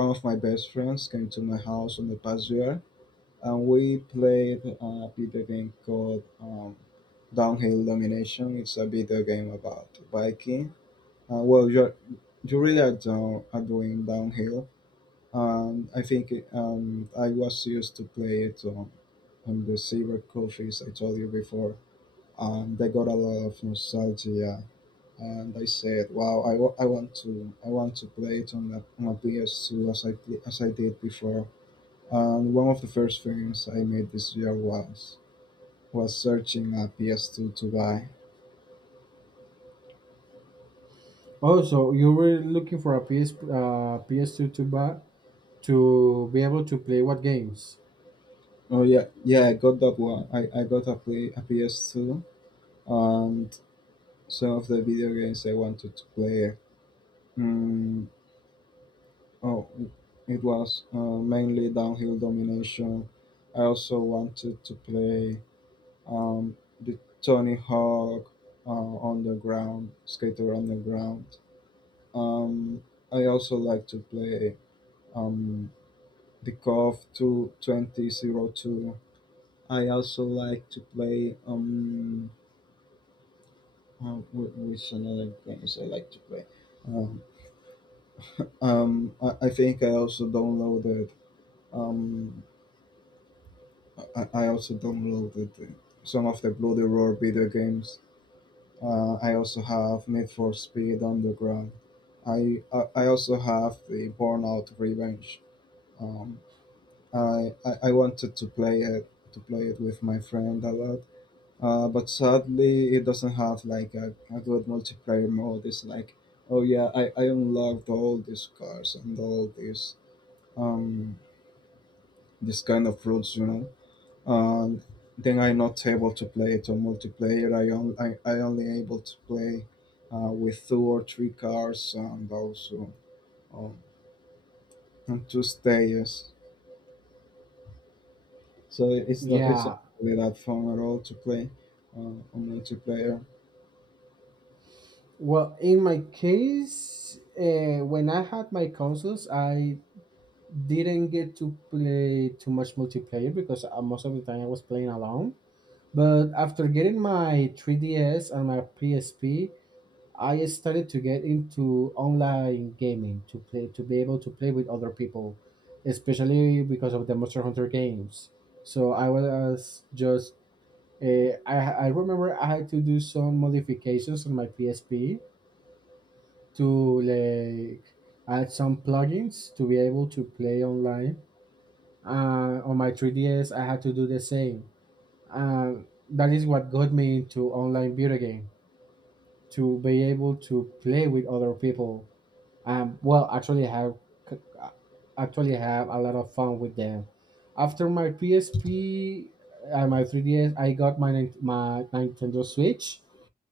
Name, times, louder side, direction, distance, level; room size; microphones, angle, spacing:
voice 1, 0.0-2.8 3.4-6.7 7.3-9.8 10.1-10.7 11.3-12.2 12.4-14.6 15.3-17.9 18.2-18.9 19.5-21.7 22.4-24.6 25.2-27.9 28.2-31.4 32.1-35.1 35.9-38.1 48.7-52.2 52.9-53.5 54.3-55.8 56.2-56.5 57.4-58.1 59.4-59.9 60.3-63.0 63.5-64.5 64.9-65.4 66.1-66.5 66.8-66.9 67.2-68.2 68.7-71.2 72.1-72.8 73.1-74.5 75.1-75.7 76.4-78.9 79.7-80.6 80.9-82.3 84.0-86.0 86.3-86.4 86.9-87.2 88.2-88.3 88.6-91.1 91.7-92.3 94.0-95.5 96.1-98.0 98.8-101.7 102.3-105.4 106.0-106.4 107.1-109.0 109.5-111.0 111.6-116.0 116.5-119.9 120.6-121.2 122.4-123.7 124.3-124.8 125.2-129.0 129.3-129.6 130.1-132.9 133.5-133.7 135.1-136.2 138.7-139.7 140.0-141.0 141.3-141.5 142.0-142.6 142.9-143.2, left 3 dB, 25° left, 0.6 m, -27 dB
voice 2, 41.4-45.0 45.6-47.7 139.2-139.7 144.8-144.9 145.2-149.8 150.5-155.3 155.9-159.5 160.1-163.2 163.5-165.3 165.8-168.3 168.7-170.3 171.0-175.2 176.6-177.8 178.3-181.2 182.0-184.6 185.3-185.8 186.1-188.4 189.5-192.0 192.6-194.0 194.3-194.7 195.2-197.0 197.6-203.0, right 3 dB, 25° right, 0.5 m, -25 dB
3.6 x 2.3 x 3.5 m
wide cardioid pair, 170°, 17 cm